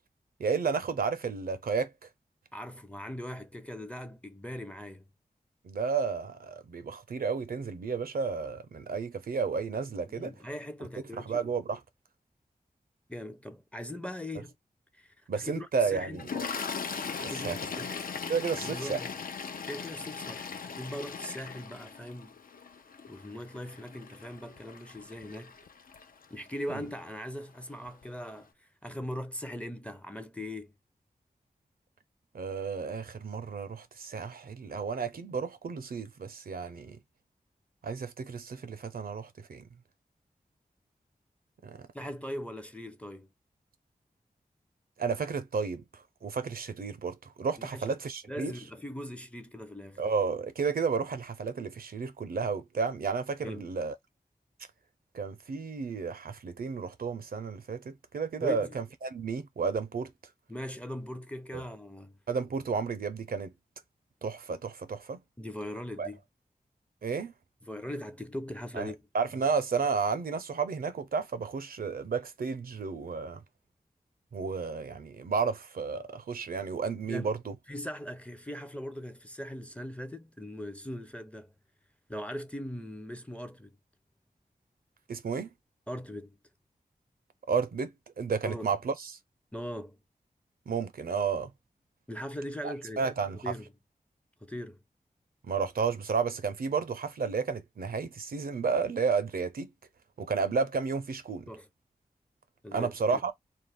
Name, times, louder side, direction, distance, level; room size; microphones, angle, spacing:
voice 1, 0.4-1.9 5.6-10.3 11.2-11.8 15.3-16.5 17.2-17.6 18.3-19.0 26.7-26.8 32.3-37.0 37.8-39.6 41.6-41.9 45.0-48.5 50.0-54.0 55.1-60.1 61.5-61.6 62.3-63.5 64.2-65.2 66.0-66.1 67.0-67.3 68.7-73.4 74.3-77.5 85.1-85.5 87.5-89.1 90.7-91.5 92.6-93.4 95.4-99.7 100.2-101.5 102.7-103.3, right 5 dB, 70° right, 0.5 m, -32 dB
voice 2, 2.5-5.0 10.1-11.5 13.1-14.5 15.0-16.2 17.2-18.0 18.5-19.1 19.7-22.4 23.1-25.5 26.3-30.7 41.9-43.3 47.6-47.9 48.3-50.0 53.4-53.6 58.4-58.8 60.5-62.2 65.4-66.2 67.6-69.0 77.0-77.4 77.7-81.5 82.1-83.8 85.9-86.4 88.4-88.7 89.5-90.0 92.1-93.0 93.4-93.7 94.4-94.8 101.5-101.7 102.6-103.2, left 1 dB, 10° left, 0.5 m, -40 dB
Toilet flush, 16.2-26.5 27.4-27.6 27.8-28.0, left 5 dB, 65° left, 0.4 m, -39 dB
2.3 x 2.1 x 3.3 m
cardioid pair, 45°, 16 cm